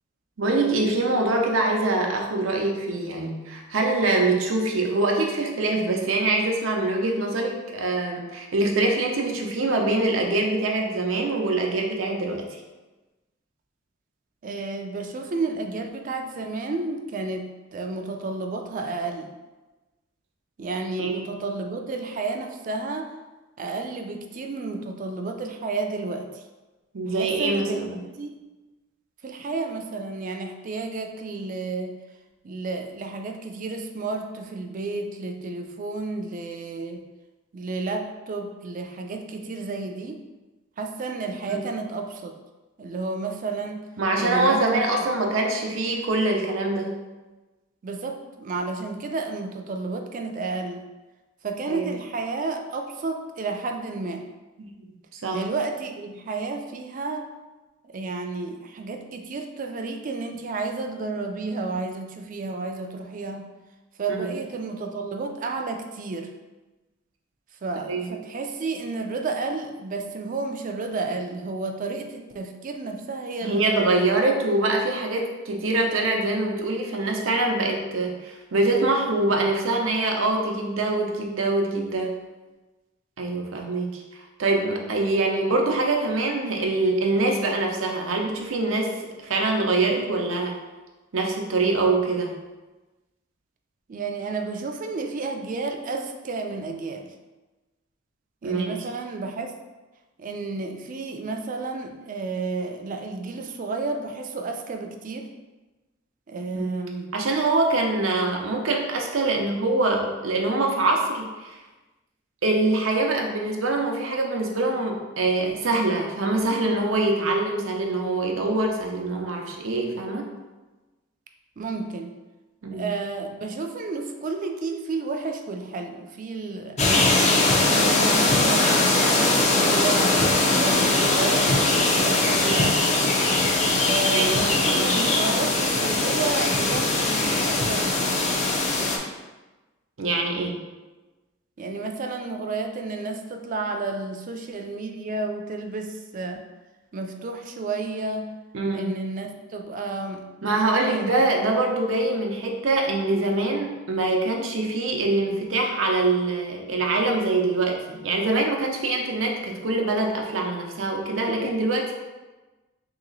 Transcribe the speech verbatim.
باقول لِك إيه، في موضوع كده عايزة آخُد رأيِك فيه يعني، هل بتشوفي هو أكيد في اختلاف، بس يعني عايزة أسمع من وجهة نظرِك آآ الاختلاف اللي أنتِ بتشوفيه ما بين الأجيال بتاعة زمان والأجيال بتاعة دلوقتي؟ آآ باشوف إن الأجيال بتاعة زمان كانت متطلباتها أقل، يعني أوكي. متطلبات الحياة نفسها أقل بكتير من متطلبات الحياة دلوقتي. زي حاسة إيه إن مثلًا؟ دلوقتي في الحياة مثلًا يعني احتياجك ل ل لحاجات كتير smart في البيت، لتليفون، ل للابتوب، لحاجات كتير زي دي، حاسة إن الحياة إمم. كانت أبسط، اللي هو مثلًا ما عشان كنا هو زمان ممكن أصلًا ما كانش في كل الكلام ده. بالضبط، ما علشان كده المتطلبات كانت أقل، فكانت أيوه. الحياة أبسط إلى حدٍ ما. صح. دلوقتي الحياة فيها يعني حاجات كتير تغريك إن أنتِ عايزة تجربيها وعايزة تشوفيها وعايزة تروحيها، إمم. فبقيت المتطلبات أعلى كتير. ف أيوه. فتحسي إن الرضا قَل، بس هو مش الرضا قَل، هو طريقة التفكير نفسها هي اللي هي اتغيّرت. اتغيّرت وبقى في حاجات كتيرة طلعت زي ما بتقولي، فالناس فعلًا بقت بتطمح وبقى نِفْسها إن هي آه تجيب ده وتجيب ده وتجيب ده. أيوه فاهماكِ. طيب يعني برضه حاجة كمان ال الناس بقى نَفْسها، هل بتشوفي الناس فعلًا اتغيّرت والّا نَفْس الطريقة وكده؟ يعني أنا باشوف إن في أجيال أذكى من أجيال، يعني ماشي. مثلًا باحس إن في مثلًا آآ لأ الجيل الصغير باحسه أذكى بكتير. إمم. آمم عشان هو كان ممكن أذكى لإن هو لإن هم في عصر الحياة بقت بالنسبة لهم وفي حاجات بالنسبة لهم آآ سهلة، فاهمة؟ سهل إن هو يتعلّم، سهل إن هو يدوّر، سهل إن هو ما أعرفش إيه، فاهمة؟ ممكن. إمم. آآ باشوف إنه في كل جيل فيه الوِحِش والحلو، فيه ال الحاجات الجميلة والحاجات الوحشة. آآ أيوه. باشوف إن الحياة الطفولية بجد مُمتعة جدًا. يعني إيه؟ يعني مثلًا مغريات إن الناس تطلع على السوشيال ميديا وتلبس آه، مفتوح شوية، إن إمم. الناس تبقى ما هاقول لِك يعني ده ده برضه جاي من حتّة إن زمان ما كانش في الانفتاح على ال العالم زي دلوقتي، يعني زمان ما كانش في إنترنت، كانت كل بلد قافلة على نفسها وكده، لكن دلوقتي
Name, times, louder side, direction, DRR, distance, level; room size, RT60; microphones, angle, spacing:
voice 1, 0.4-12.4 21.0-21.1 26.9-28.0 41.5-41.6 44.0-46.9 51.7-51.9 54.6-55.4 64.1-64.3 67.9-68.1 73.4-82.1 83.2-84.0 84.4-88.9 89.2-90.6 91.1-92.3 98.4-98.8 106.5-106.7 107.1-111.6 112.4-120.3 122.6-122.9 133.6-134.9 140.0-140.6 148.5-148.9 150.4-161.9, right 2 dB, 90° right, 1 dB, 0.6 m, -24 dB
voice 2, 14.4-19.3 20.6-23.1 23.6-26.4 27.1-28.4 29.2-32.0 32.4-37.0 37.5-40.2 40.8-42.3 42.8-43.8 44.2-45.1 47.8-50.9 51.4-54.2 55.3-57.3 57.8-63.5 64.0-66.3 67.6-74.0 93.9-97.1 98.4-99.5 100.2-105.3 106.3-107.1 121.6-122.1 122.7-126.8 127.7-130.2 130.4-133.0 133.8-138.3 141.6-146.5 146.9-148.3 148.7-150.3 150.8-151.1, right 3 dB, 45° right, 5 dB, 0.4 m, -31 dB
sound 1, 126.8-139.0, left 2 dB, 35° left, 0.5 m, -21 dB
3.1 x 2.9 x 3.9 m, 1.2 s
head